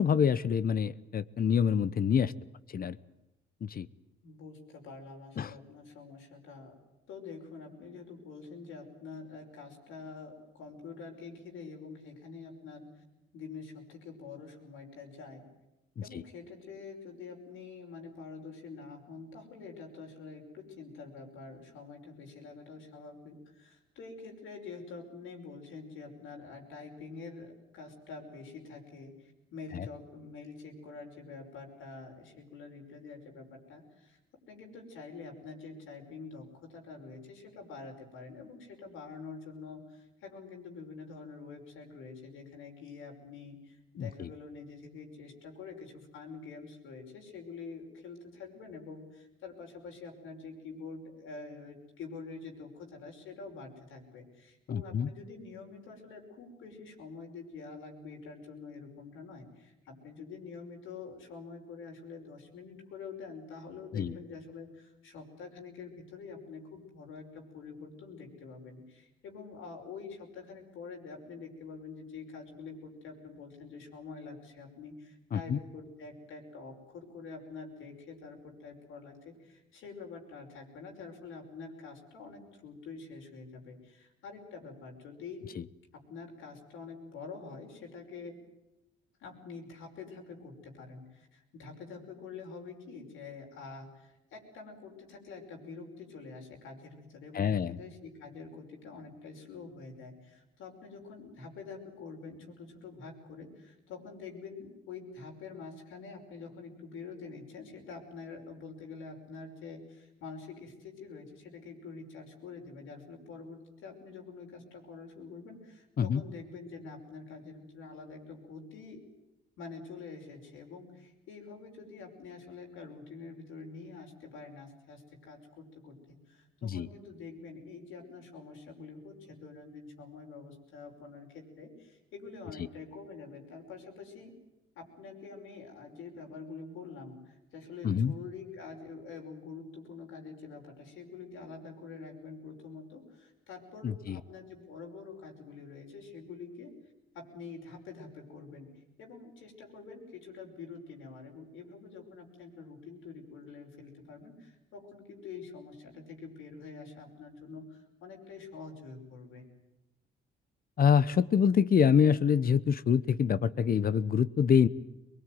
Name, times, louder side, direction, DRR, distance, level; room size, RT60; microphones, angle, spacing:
voice 1, 0.0-2.3 2.7-3.0 3.6-3.9 5.4-5.5 16.0-16.2 29.7-29.9 44.0-44.3 54.7-55.1 63.9-64.2 75.3-75.6 85.6-85.7 97.3-97.8 116.0-116.2 126.6-126.9 137.8-138.1 143.8-144.2 160.8-164.7, left 7 dB, 45° left, 17 dB, 0.9 m, -26 dB
voice 2, 4.2-6.7 7.1-13.0 13.3-15.5 16.0-34.2 34.5-85.5 85.9-88.4 89.2-119.0 119.6-134.3 134.7-146.7 147.1-148.7 149.0-159.4, left 4 dB, 85° left, 1 dB, 5.7 m, -46 dB
23.0 x 21.0 x 9.4 m, 0.93 s
cardioid pair, 90°, 20 cm